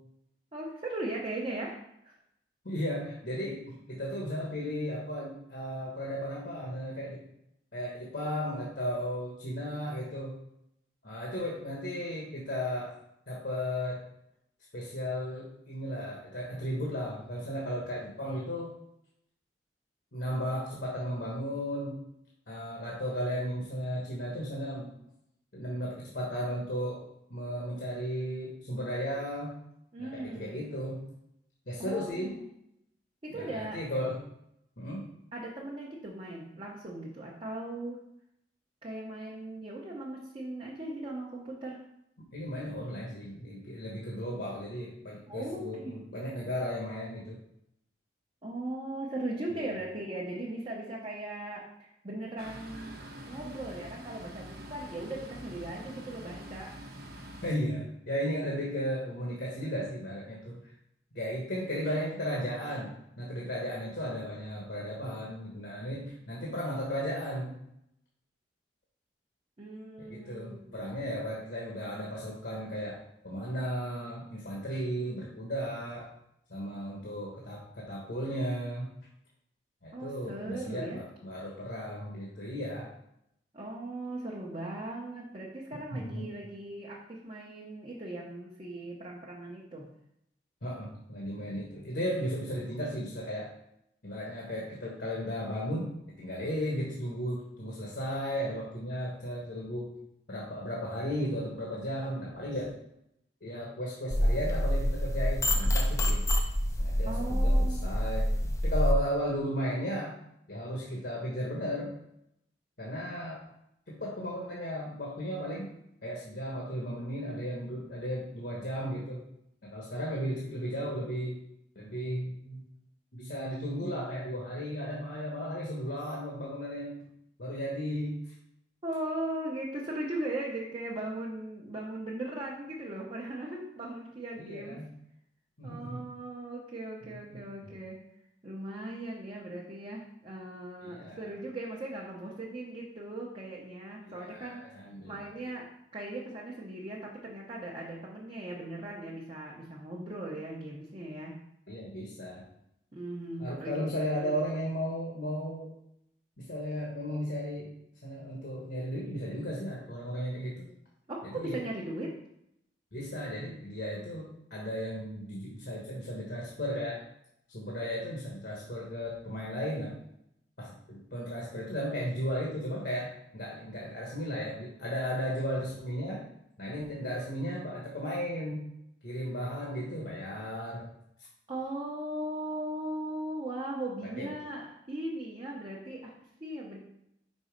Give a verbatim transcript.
Oh, seru ya kayaknya ya. Iya, jadi kita tuh misalnya pilih apa eh, peradaban apa, misalnya kayak Jep- kayak Jepang atau Cina gitu. Ah, itu nanti kita dapat spesial inilah kita atribut lah. Kalau misalnya kalau kayak Jepang itu menambah kecepatan membangun, eh, atau kalau yang misalnya Cina itu misalnya mendapat kecepatan untuk me- mencari sumber daya, nah kayak gitu kayak Hmm. gitu. Ya seru sih. Oh, itu Nah nanti ada kalau hmm, ada temennya gitu main langsung gitu atau kayak main ya udah sama mesin aja gitu sama komputer. ini main online sih, Ini lebih ke global, jadi ba- ke Oh, seluruh gitu. banyak negara yang main gitu. Oh, seru juga ya berarti ya. Jadi bisa-bisa kayak beneran ngobrol ya kan kalau bahasa tubuh kan ya udah kita sendiri aja gitu loh bahasa. Iya, ya ini kan lebih ke komunikasi juga sih ibaratnya itu. Kayak kan kayak ibaratnya kerajaan. Nah, di kerajaan itu ada banyak peradaban gitu. Nah, ini nanti perang antar kerajaan kayak gitu. Hmm. Perangnya ya kayak kita udah ada pasukan kayak pemanah, infanteri, berkuda, sama untuk ketap katapulnya. Nah, itu Oh, udah seru siap ya. ba- baru perang gitu. Iya. Oh, seru banget. Berarti sekarang lagi Mm-mm. lagi aktif main itu yang si perang-perangan itu. Heeh, lagi main itu. Itu ya bisa bisa ditinggal sih, bisa kayak ibaratnya kayak kita kalau udah bangun ditinggalin gitu, tunggu tunggu selesai, ada waktunya kita, kita tunggu berapa berapa hari gitu atau berapa jam. Nah, paling ya ya quest-quest harian lah paling kita kerjain sebentar sedikit. Nah, itu langsung udah Oh, selesai. Tapi kalau awal dulu mainnya ya harus kita kejar benar karena cepat pembangunannya, waktunya paling kayak sejam atau lima menit, ada yang du- ada yang dua jam gitu. Nah kalau sekarang lebih lebih jauh, lebih lebih bisa ditunggu lah kayak dua hari, ada malah malah hari sebulan bangunannya baru jadi. oh gitu seru juga ya. Jadi kayak bangun bangun beneran gitu loh. Padahal bangun via games. Iya. Oh, oke oke oke oke. Lumayan ya berarti ya. Eh, seru Iya, juga ya. Maksudnya nggak ngebosenin gitu kayaknya. iya, Soalnya kan sambil. mainnya kayaknya kesannya sendirian, tapi ternyata ada ada temennya ya beneran ya bisa bisa ngobrol ya gamesnya ya. Iya bisa. Hmm, Kalau apalagi kalau di misalnya ada orang yang mau mau misalnya memang dicari misalnya untuk nyari duit bisa juga sih, ada orang-orang yang kayak gitu. Oh, Jadi kok bisa nyari duit? bisa, jadi dia itu ada yang di- bisa bisa bisa ditransfer kayak sumber daya itu bisa ditransfer ke pemain lain. Nah, pas pentransfer itu namanya kayak dijual itu, cuman kayak nggak nggak nggak resmi lah ya. Di- Ada ada jual resminya. Nah ini nggak resminya Pak, antar pemain kirim bahan gitu bayar. Oh, wah Nah, hobinya kayak ini ya berarti apa sih ya?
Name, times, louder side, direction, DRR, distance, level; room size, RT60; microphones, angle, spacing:
voice 1, 0.5-1.8 2.0-2.2 29.9-30.5 31.8-32.4 33.2-33.8 35.3-38.0 38.8-41.8 45.3-45.9 48.4-56.7 69.6-70.7 79.9-81.0 83.5-89.9 107.1-107.9 128.8-134.8 135.6-138.0 138.4-144.6 145.0-151.4 152.9-153.7 154.1-154.4 161.1-162.2 181.5-186.1 186.4-186.8, right 1 dB, 30° right, -4 dB, 0.9 m, -38 dB
voice 2, 2.6-7.2 7.7-10.3 11.0-12.9 13.3-14.0 14.7-18.7 20.1-22.0 22.5-24.9 25.5-27.0 27.3-29.6 30.0-31.0 31.7-32.3 33.3-34.2 34.8-35.1 42.3-47.4 49.5-49.7 57.4-60.6 61.1-62.9 63.2-67.6 70.0-73.0 73.2-76.0 76.5-78.9 79.8-82.9 85.9-86.4 90.6-93.5 94.0-99.9 100.3-102.7 103.4-106.3 106.8-108.3 108.6-110.1 110.5-111.9 112.8-113.4 113.9-115.7 116.0-119.2 119.6-121.4 121.7-122.6 123.1-127.0 127.4-128.2 134.4-134.9 135.6-136.1 137.3-137.4 140.8-141.3 144.0-145.2 151.7-152.4 153.4-155.7 156.4-157.7 158.0-160.6 161.2-161.6 162.9-167.0 167.5-169.9 170.6-173.1 173.3-176.2 176.6-178.6 179.0-180.8 184.0-184.3, equal, 65° left, -3 dB, 1.3 m, -35 dB
sound 1, 52.4-57.5, equal, 60° right, 1.0 m, -45 dB
sound 2, 104.1-108.9, equal, 20° left, 0.5 m, -27 dB
5.3 x 4.1 x 5.2 m, 0.78 s
head